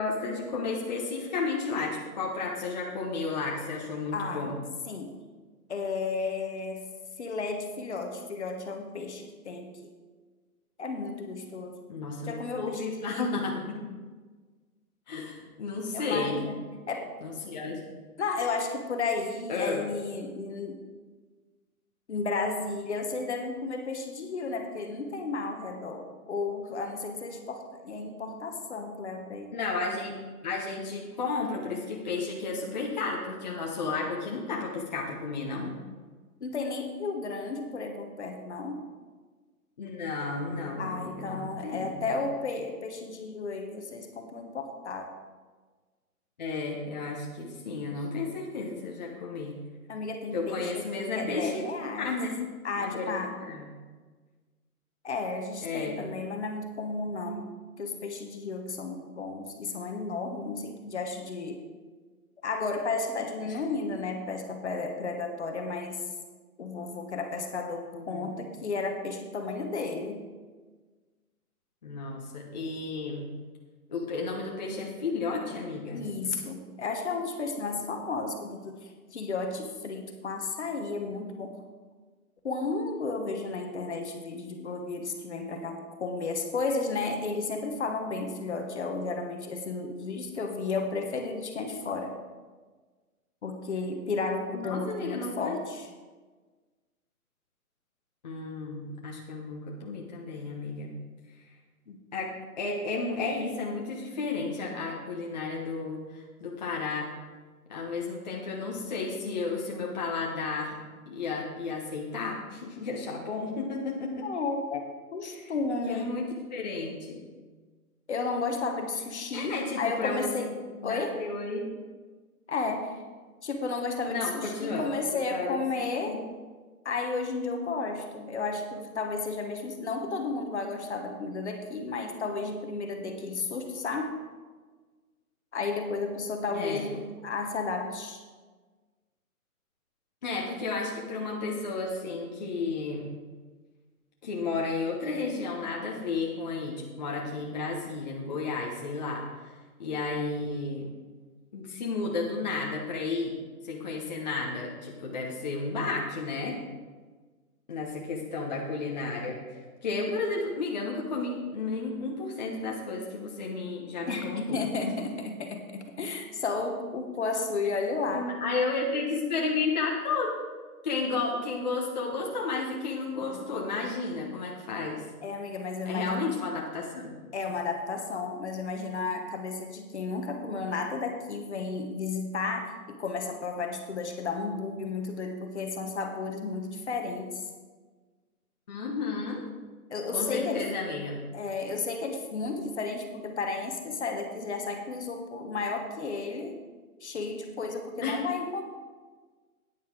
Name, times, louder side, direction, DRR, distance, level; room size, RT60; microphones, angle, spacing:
voice 1, 0.0-4.6 11.9-13.9 15.1-16.4 17.2-17.8 19.5-19.8 29.5-30.1 30.4-35.7 39.8-42.2 46.4-49.6 50.3-51.6 52.0-52.5 52.8-53.1 53.5-53.7 55.6-56.0 63.5-63.6 67.9-68.4 71.8-73.2 73.9-76.0 94.5-95.6 98.2-100.9 102.1-102.3 102.6-107.1 107.7-110.8 111.1-114.2 115.3-115.5 115.9-116.2 116.5-117.2 119.3-120.3 120.8-121.7 124.1-124.9 125.1-126.2 136.5-136.8 140.2-143.1 144.2-150.9 151.5-153.3 153.6-156.6 157.7-164.6 168.1-170.3 170.8-175.0 175.9-177.2 188.7-189.4 190.1-191.2 198.0-198.2, left 4 dB, 30° left, -2 dB, 1.1 m, -32 dB
voice 2, 4.1-4.5 4.9-5.1 5.7-6.8 7.2-9.8 10.8-11.8 12.2-13.5 15.9-16.6 16.9-17.1 18.2-20.8 22.1-29.6 36.4-38.8 40.8-45.1 49.9-52.2 52.6-53.4 55.0-57.5 57.8-61.6 62.4-66.0 66.6-70.2 75.9-81.6 82.4-92.2 93.4-95.9 101.9-102.0 114.2-114.8 115.1-116.1 118.1-120.5 120.8-121.2 122.5-123.0 123.4-126.2 126.8-134.1 135.5-138.2 164.1-168.3 173.3-173.6 175.2-176.2 176.5-176.6 177.3-187.4 189.9-190.7 191.3-196.6 197.0-198.6, left 4 dB, 50° left, 4 dB, 1.3 m, -33 dB
10.5 x 9.6 x 3.8 m, 1.4 s
hypercardioid pair, 170°, 44 cm